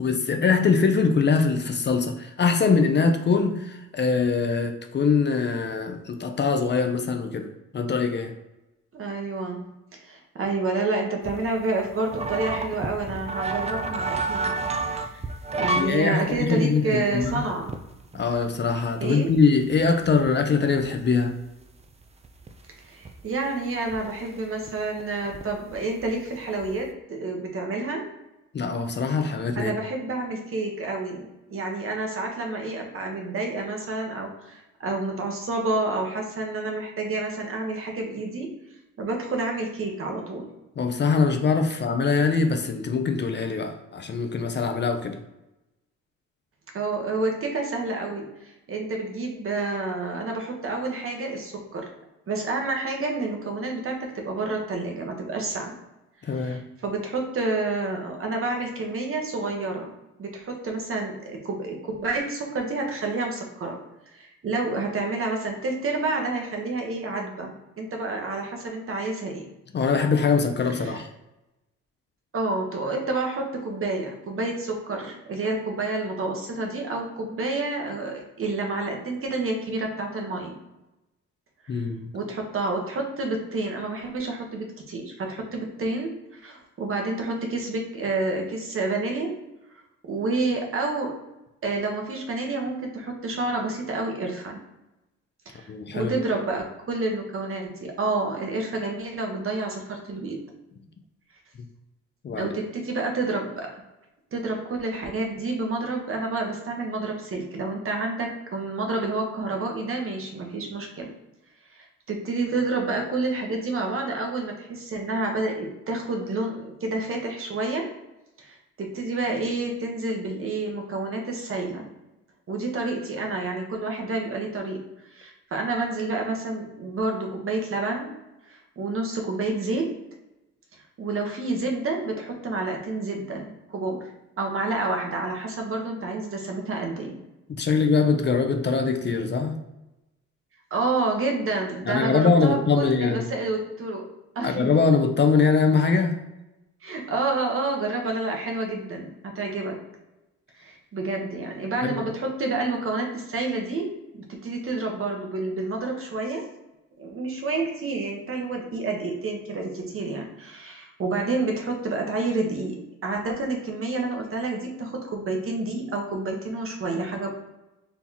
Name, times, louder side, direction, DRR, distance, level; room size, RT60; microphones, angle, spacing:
voice 1, 0.0-8.3 15.7-17.4 18.1-21.3 28.5-29.7 40.8-45.2 56.2-56.6 69.7-71.1 81.7-82.1 95.7-96.1 102.2-102.5 137.5-139.6 141.9-143.2 144.4-146.2 151.8-152.1, left 5 dB, 35° left, 6 dB, 0.5 m, -23 dB
voice 2, 8.9-9.7 10.0-14.6 15.6-17.7 19.0-19.3 22.9-28.1 29.5-38.5 39.0-40.5 46.7-48.2 48.7-51.9 52.3-55.8 56.3-59.9 60.2-63.8 64.1-69.5 70.8-71.0 72.3-80.6 81.6-81.8 82.1-89.4 90.0-91.1 91.6-94.6 95.5-95.7 95.9-100.4 102.4-103.7 104.3-111.1 111.7-117.9 118.4-121.9 122.5-124.8 125.1-128.1 128.5-129.9 131.0-134.0 134.4-137.2 140.7-144.0 144.3-144.7 146.8-149.8 150.6-156.5 157.0-167.3, right 3 dB, 45° right, 2 dB, 1.1 m, -29 dB
sound 1, 11.2-15.9 16.3-16.4 16.9-18.3 18.7-18.8 19.3-19.4 19.6-21.1 21.6-21.7 21.9-22.5 23.0-23.2 23.9-24.0 24.3-25.4 25.7-26.1 26.3-26.8, right 3 dB, 20° right, 0.4 m, -30 dB
4.2 x 3.5 x 2.8 m, 0.96 s
cardioid pair, 90°, 30 cm